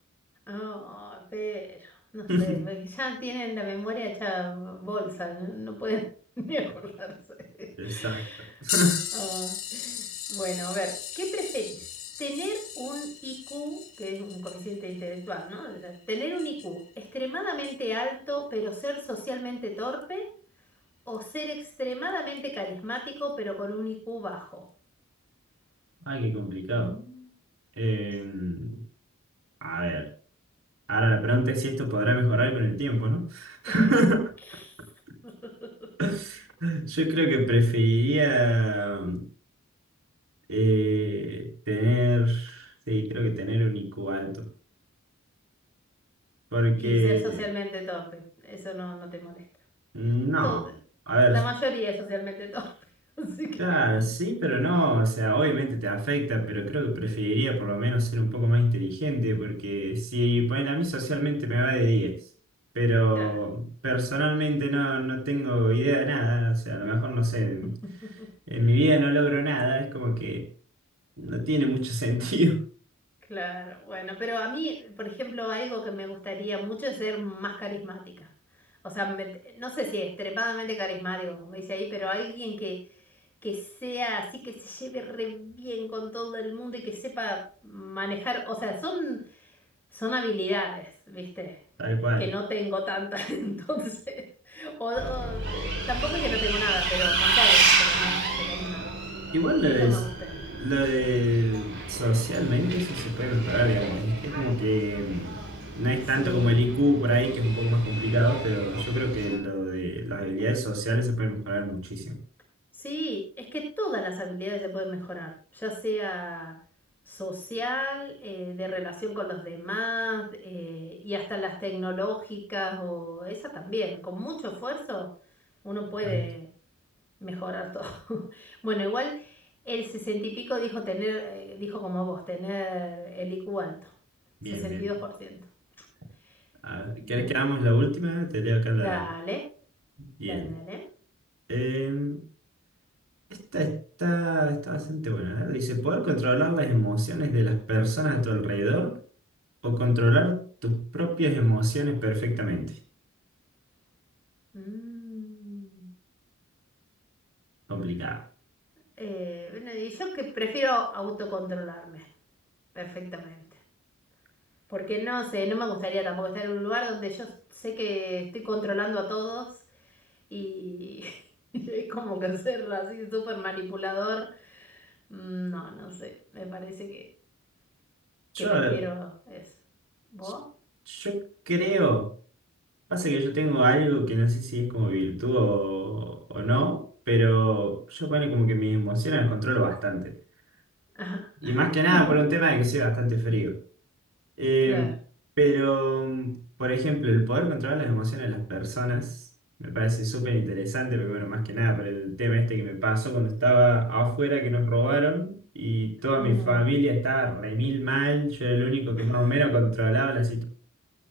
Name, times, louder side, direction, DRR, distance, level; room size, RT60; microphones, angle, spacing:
voice 1, 0.5-6.0 6.4-7.1 7.6-8.7 9.1-11.9 12.2-20.2 21.1-24.6 26.7-27.3 33.7-33.8 34.6-34.7 35.2-35.3 35.6-35.7 46.8-49.4 50.4-50.7 51.3-52.7 53.2-53.8 63.1-63.3 68.2-68.3 73.3-78.3 78.8-82.8 83.4-89.5 89.9-91.6 92.2-98.8 99.7-100.5 106.2-106.6 112.7-116.5 117.1-125.1 125.6-126.5 127.2-133.9 134.5-135.4 137.0-137.4 138.7-139.4 140.2-140.8 154.5-155.9 159.0-162.1 162.7-163.4 164.7-169.5 170.3-171.2 171.5-177.0 178.4-179.4 180.1-180.4 190.9-191.6 191.9-192.1 194.7-194.9 206.2-206.6 209.1-209.3, left 1 dB, 10° left, 1 dB, 6.7 m, -33 dB
voice 2, 2.3-2.6 7.8-8.2 8.6-9.0 26.1-26.9 27.8-28.8 29.6-30.1 30.9-34.3 36.0-39.2 40.5-44.3 46.5-47.4 49.9-50.6 51.1-51.4 53.6-62.2 62.8-67.7 68.5-70.5 71.2-72.6 91.8-92.3 99.3-100.0 100.6-105.3 105.8-112.2 126.0-126.2 134.4-134.8 136.6-139.0 140.0-140.5 141.5-142.2 143.3-149.0 149.6-152.8 157.7-158.2 178.3-178.8 180.2-180.3 180.9-181.2 181.5-182.1 182.9-186.8 187.1-190.1 191.4-193.5 194.4-194.9 195.4-199.2 199.6-210.4, right 1 dB, 70° right, 3 dB, 3.6 m, -25 dB
sound 1, 8.7-16.9 17.6-17.7 20.0-20.1 21.1-21.3 22.4-22.5, left 11 dB, 75° left, 3.3 m, -35 dB
Bus, 95.0-109.4, right 4 dB, 55° right, 7.1 m, -29 dB
23.0 x 15.0 x 2.2 m, 0.40 s
head